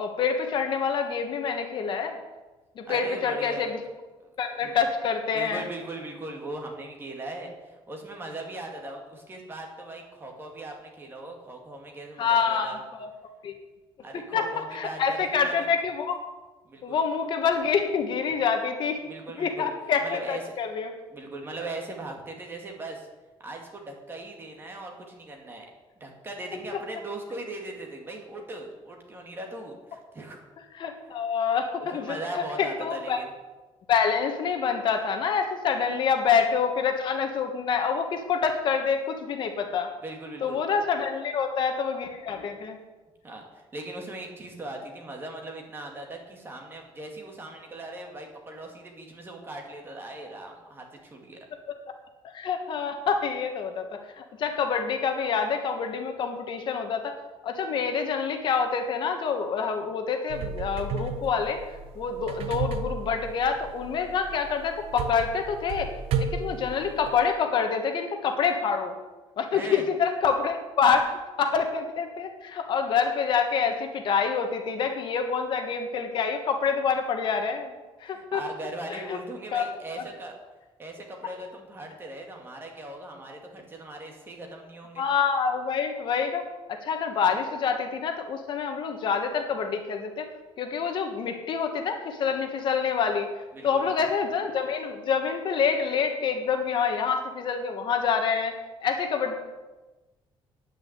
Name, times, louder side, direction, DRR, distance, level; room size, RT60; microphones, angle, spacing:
voice 1, 0.0-2.2 2.7-3.8 4.4-5.7 12.2-13.1 13.4-13.5 14.1-16.2 16.8-19.0 19.4-20.9 30.7-33.2 33.9-39.9 40.4-42.8 52.2-57.2 57.4-65.9 66.2-68.9 69.4-77.7 78.0-78.4 78.9-79.2 79.5-79.6 79.9-80.0 85.0-90.3 90.6-93.3 93.6-98.5 98.8-99.4, left 6 dB, 55° left, 5 dB, 1.5 m, -27 dB
voice 2, 2.9-3.7 4.2-4.3 4.6-4.8 5.3-12.8 14.0-15.7 16.6-17.0 19.1-19.7 20.0-20.6 21.1-23.1 23.4-25.7 26.0-30.4 31.9-33.3 40.0-40.6 43.2-51.5 69.5-69.9 78.1-80.4 80.8-85.0 93.5-94.1, right 2 dB, 25° right, 2 dB, 2.2 m, -39 dB
sound 1, 60.3-67.2, right 5 dB, 85° right, 1.0 m, -33 dB
9.7 x 9.5 x 8.1 m, 1.2 s
cardioid pair, 170°, 10 cm